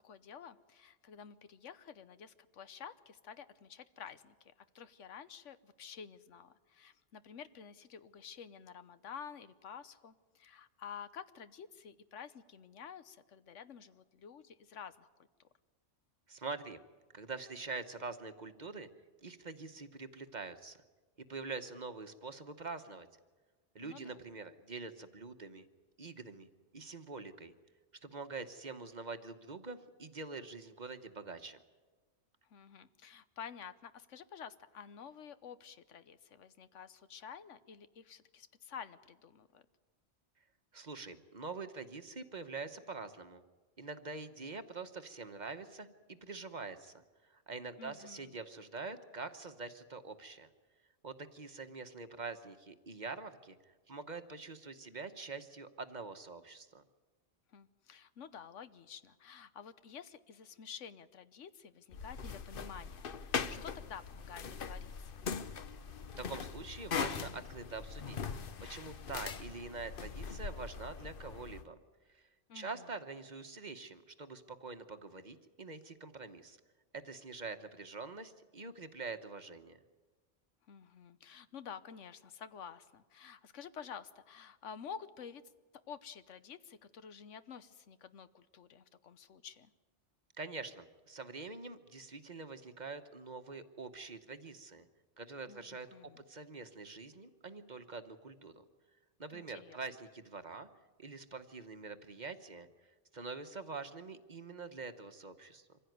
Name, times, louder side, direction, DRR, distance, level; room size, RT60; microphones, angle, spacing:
voice 1, 0.0-15.3 23.8-24.2 32.4-39.6 47.8-48.4 57.5-65.2 72.5-72.9 80.7-85.4 85.9-89.7 95.5-95.6 95.9-96.2 99.3-99.8, left 7 dB, 90° left, 13 dB, 1.3 m, -50 dB
voice 2, 16.3-16.8 17.1-18.9 19.2-20.8 21.3-23.1 23.7-25.7 26.0-26.5 26.7-27.5 28.0-31.6 40.7-43.4 43.8-50.5 51.0-56.8 66.2-68.2 68.6-71.8 72.1-76.6 76.9-79.8 90.4-94.9 95.2-98.6 99.2-100.7 101.0-102.7 103.1-105.8, right 4 dB, 40° right, 9 dB, 1.2 m, -45 dB
sound 1, 61.9-71.6, left 6 dB, 50° left, 1.0 m, -41 dB
25.0 x 16.0 x 9.3 m, 1.3 s
omnidirectional pair, 1.2 m